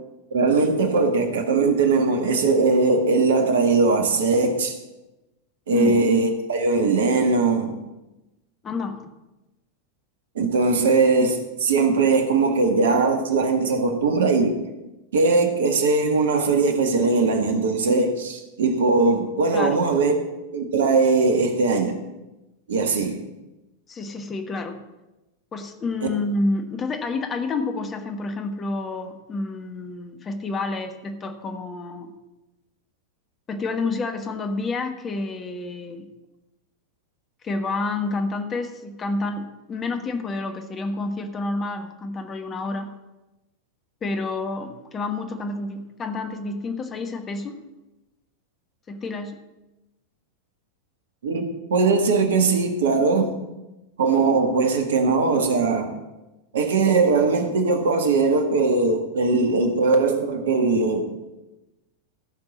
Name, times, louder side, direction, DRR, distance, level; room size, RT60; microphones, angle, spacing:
voice 1, 0.3-4.7 5.7-7.8 10.4-14.6 15.1-20.1 20.5-22.0 22.7-23.2 26.0-26.1 51.2-51.4 51.7-53.4 54.0-56.0 56.5-61.1, right 3 dB, 60° right, 5 dB, 1.7 m, -20 dB
voice 2, 8.6-9.0 19.5-19.8 23.9-24.8 25.5-32.1 33.5-36.1 37.4-42.9 44.0-47.6 48.9-49.4, left 3 dB, 25° left, 7 dB, 1.4 m, -29 dB
15.5 x 6.1 x 7.3 m, 1.0 s
figure-of-eight pair, 90°, 0 cm